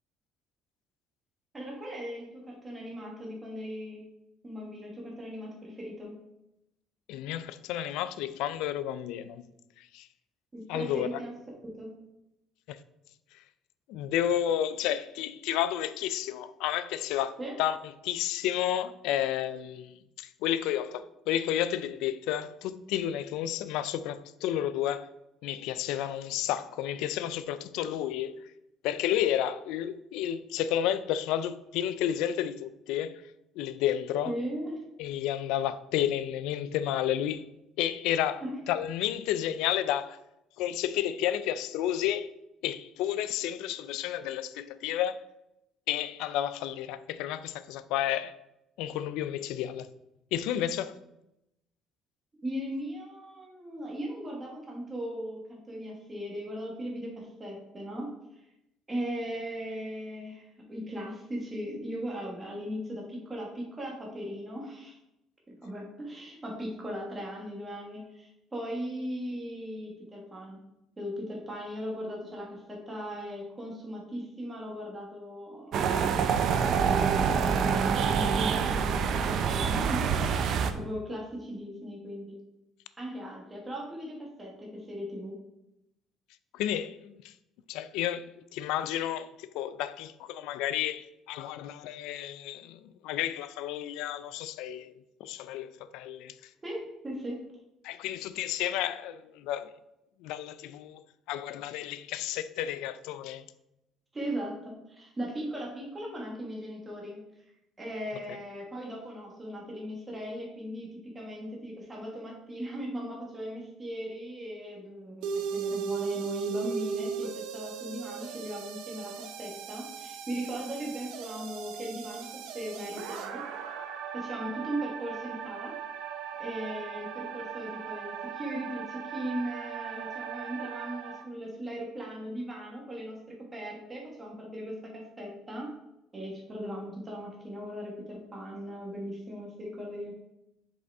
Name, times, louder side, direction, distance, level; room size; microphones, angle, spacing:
voice 1, 1.5-4.0 4.4-6.2 10.5-11.3 11.7-11.9 17.4-17.6 34.2-34.8 38.4-38.6 52.4-58.4 58.9-65.0 65.6-70.6 71.0-75.8 76.7-82.3 83.0-85.3 96.6-97.5 104.1-107.2 107.8-123.4 124.1-125.8 126.4-135.7 136.1-140.1, equal, 15° right, 1.5 m, -38 dB
voice 2, 7.1-9.5 9.8-10.1 10.7-11.1 12.7-12.8 13.9-17.8 18.0-25.1 25.4-28.5 28.8-33.2 33.6-34.3 35.0-37.5 37.8-40.2 40.6-42.3 42.6-45.2 45.9-48.3 48.8-49.9 50.3-51.0 86.5-87.3 87.7-94.9 95.2-96.5 97.8-99.7 100.2-101.0 101.3-103.5 108.3-108.4, left 11 dB, 80° left, 0.3 m, -31 dB
sound 1, 75.7-80.7, right 7 dB, 45° right, 0.5 m, -26 dB
sound 2, 115.2-131.2, right 7 dB, 85° right, 0.6 m, -37 dB
6.6 x 5.1 x 3.5 m
cardioid pair, 170°, 0 cm